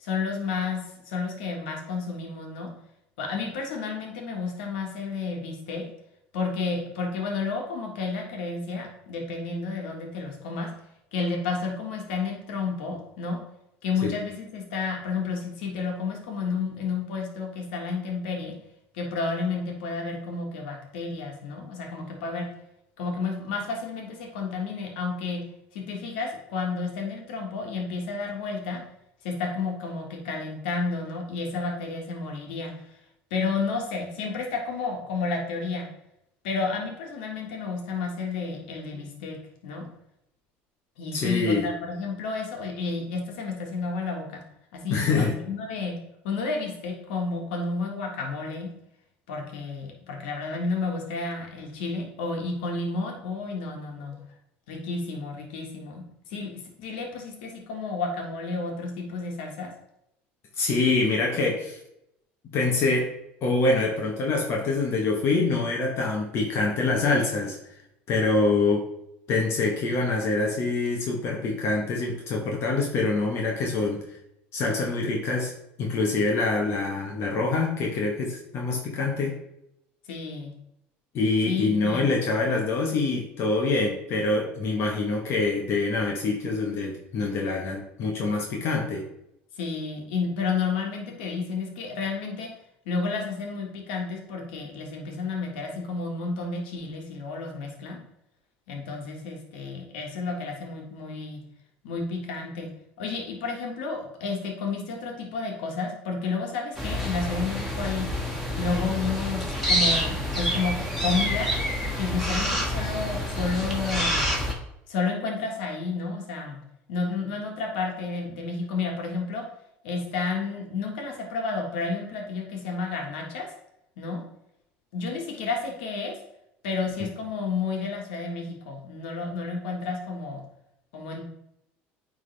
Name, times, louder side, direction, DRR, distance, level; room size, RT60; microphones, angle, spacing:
voice 1, 0.0-2.7 3.2-5.8 6.3-10.7 11.1-13.4 13.8-18.6 18.9-22.5 23.0-25.4 25.7-28.8 29.2-32.7 33.3-35.9 36.4-39.4 39.6-39.9 41.0-44.4 44.7-45.9 46.2-48.7 49.3-54.1 54.7-56.0 56.3-56.5 56.8-59.7 80.1-80.5 81.4-82.1 89.6-92.5 92.8-98.0 98.7-101.4 101.8-102.7 103.0-108.1 108.5-111.5 112.0-114.2 114.9-116.6 116.9-119.4 119.8-123.4 124.0-124.2 124.9-126.1 126.6-130.4 130.9-131.2, left 4 dB, 85° left, 1 dB, 1.6 m, -31 dB
voice 2, 41.1-41.7 44.9-45.4 60.6-61.8 62.5-63.1 63.4-67.6 68.1-68.9 69.3-74.0 74.5-75.5 75.8-79.4 81.1-89.1, left 3 dB, 50° left, 1 dB, 1.2 m, -25 dB
sound 1, 106.7-114.5, equal, ahead, 2.0 m, -27 dB
9.1 x 3.6 x 3.4 m, 0.81 s
supercardioid pair, 100°, 5 cm